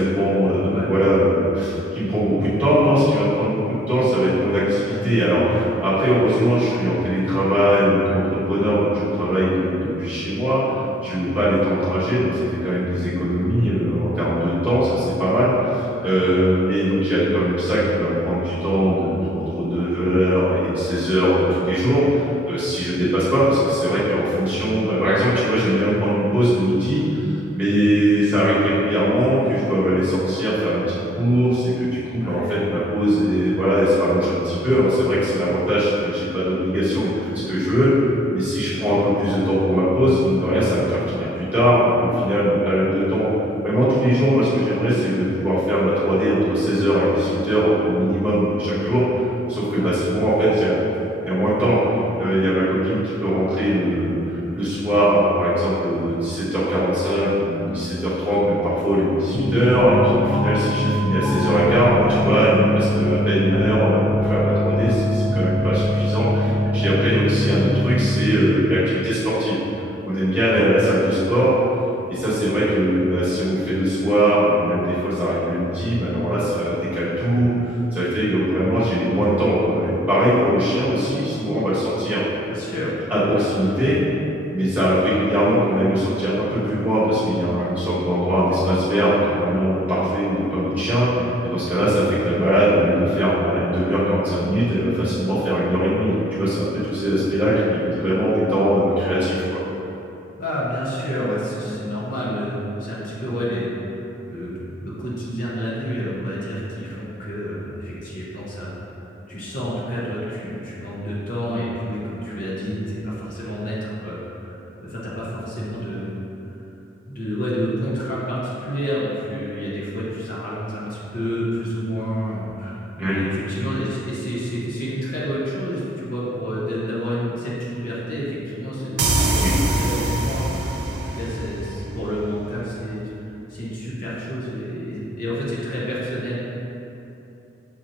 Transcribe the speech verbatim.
Bon, euh, voilà, euh, qui prend beaucoup de temps. Non, ce qui va prendre beaucoup de temps, ça va être mon activité. Alors, après, heureusement, je suis en télétravail, auto-entrepreneur, donc je travaille de- depuis chez moi. Je n'ai pas les temps de trajet, donc ça fait quand même des économies euh, en termes de temps, ça c'est pas mal. Euh, mais donc, il y a quand même ça qui va me prendre du temps de- entre neuf heures et seize heures tous les jours, euh, si je ne dépasse pas, parce que c'est vrai qu'en fonction, bah, par exemple, tu vois, j'aime bien prendre une pause de midi. Mais ça arrive régulièrement que je dois aller sortir, faire une petite course et que du coup, bah, en fait, ma pause, et, voilà, elle se rallonge un petit peu. Alors, c'est vrai que c'est l'avantage, c'est que j'ai pas d'obligation de faire ce que je veux. Mais si je prends un peu plus de temps pour ma pause, mine de rien, ça va me faire finir plus tard. Au final, on a le temps. Vraiment, tous les jours, moi, ce que j'aimerais, c'est de pouvoir faire ma trois D entre seize heures et dix-huit heures au minimum chaque jour. Sauf que bah, c'est moi, en fait, il y a, il y a moins de temps. Euh, Il y a ma copine qui peut rentrer le, le soir, par exemple, dix-sept heures quarante-cinq, dix-sept heures trente, même parfois les dix-huit heures. Et puis au final, si j'ai fini à seize heures quinze, moi, tu vois, il me reste à peine une heure pour faire la trois D, c'est c'est quand même pas suffisant. Puis après, il y a aussi un autre truc, c'est euh, l'activité sportive. On aime bien aller à la salle de sport. Et ça, c'est vrai que bah, si on le fait le soir, même des fois ça arrive le midi, bah, alors là, ça décale tout. Ça fait que vraiment, j'ai moins de temps. Et pareil pour le chien aussi, souvent on va le sortir à proximité. Mais ça arrive régulièrement quand même de sortir un peu plus loin parce qu'il y a une sorte d'endroit, d'espace vert vraiment parfait où il n'y a pas beaucoup de chiens. Et dans ce cas-là, ça fait que la balade, au lieu de faire une demi-heure, quarante-cinq minutes, elle va facilement faire une heure et demie. Donc tu vois, c'est un peu tous ces aspects-là qui sont vraiment des temps euh, créatifs, quoi. Ah, bien sûr, ouais, c'est c'est normal. euh, C'est un petit peu ouais, les- le, le quotidien de la nuit, euh, on va dire, qui font que, euh, effectivement, ça, tu sens en tout cas, toi, que tu, tu manques de temps. Et puis, oui, comme tu l'as dit, tu pas forcément maître. euh, Enfin, t'as pas forcément de, de, ouais, de contraintes particulières. Donc, euh, il y a des fois, tu, ça ralentit un petit peu, plus ou moins. Et Mm. effectivement, et c'est c'est- c'est- c'est une très bonne chose, tu vois, pour euh, d'a- d'avoir une, cette liberté. Effectivement, c'est effectivement, là, c'est- pour le mental, c'est c'est une super chose. Et, et en fait, c'est très personnel.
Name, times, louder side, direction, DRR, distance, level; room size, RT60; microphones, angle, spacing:
voice 1, 0.0-3.6 3.9-12.3 12.6-37.9 38.3-43.3 43.6-50.8 51.2-54.1 54.5-69.6 70.0-71.5 72.1-82.2 83.1-84.0 84.5-99.6 123.0-123.2 129.4-129.5, equal, 10° right, -12 dB, 1.2 m, -20 dB
voice 2, 32.2-32.6 38.7-38.8 49.8-49.9 63.5-63.8 70.5-70.7 82.5-83.5 97.4-97.6 100.4-103.7 104.2-108.8 109.3-114.6 114.8-116.6 117.1-122.8 123.0-133.1 133.5-136.4, equal, 45° left, -7 dB, 0.7 m, -29 dB
sound 1, 59.3-68.6, equal, 25° left, 0.4 m, -22 dB
sound 2, 129.0-132.5, right 1 dB, 60° right, 0.5 m, -23 dB
7.0 x 3.0 x 2.6 m, 2.9 s
head